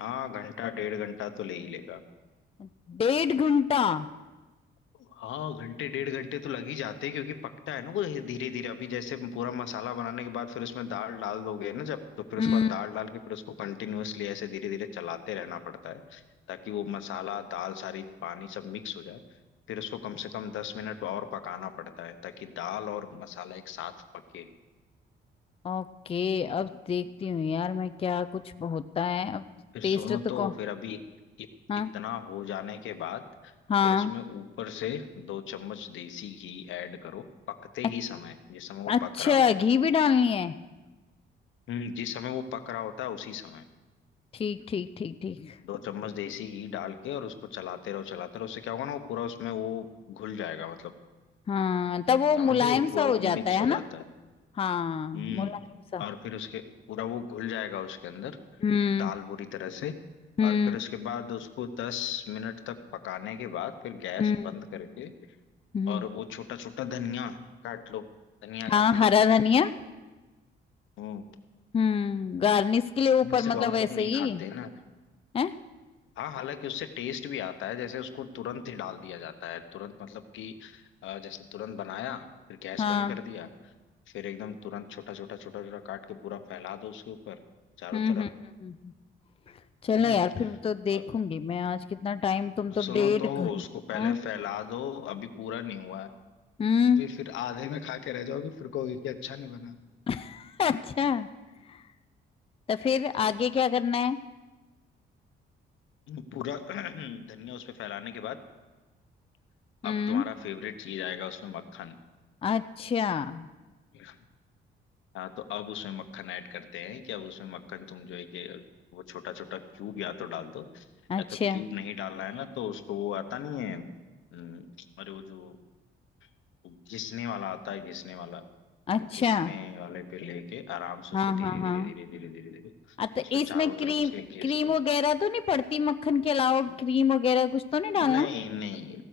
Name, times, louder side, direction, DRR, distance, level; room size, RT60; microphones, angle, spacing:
voice 1, 0.0-2.0 5.0-16.2 16.5-19.2 19.7-24.0 24.3-24.5 29.7-31.0 31.4-31.5 31.7-33.5 33.8-39.5 41.7-43.7 45.6-50.9 52.4-54.0 55.1-55.6 56.0-58.4 58.9-60.0 60.4-65.1 65.9-68.1 68.4-69.1 71.0-71.3 73.2-74.8 76.2-83.7 84.1-87.4 87.8-88.3 90.0-90.2 90.9-91.0 92.7-96.1 96.8-99.8 106.1-108.4 109.8-112.0 113.9-114.2 115.1-118.6 118.9-120.9 121.2-123.9 124.3-125.6 126.6-128.4 129.0-134.7 138.0-139.0, left 9 dB, 80° left, 9 dB, 0.9 m, -37 dB
voice 2, 2.6-4.1 12.4-12.7 25.6-29.5 29.8-30.5 31.7-31.9 33.7-34.1 38.9-40.5 44.3-45.5 51.5-53.8 54.6-55.6 55.9-56.0 58.6-59.1 60.4-60.8 64.2-64.4 65.7-66.0 68.7-69.7 71.7-74.4 75.3-75.5 82.8-83.2 87.9-88.3 88.6-88.9 89.8-93.5 93.9-94.2 96.6-97.0 100.1-101.3 102.7-104.2 109.8-110.2 112.4-113.5 121.1-121.6 128.9-129.5 131.1-131.9 133.0-134.1 134.4-138.3, left 7 dB, 30° left, 11 dB, 0.4 m, -26 dB
15.5 x 8.1 x 6.3 m, 1.2 s
cardioid pair, 90°, 20 cm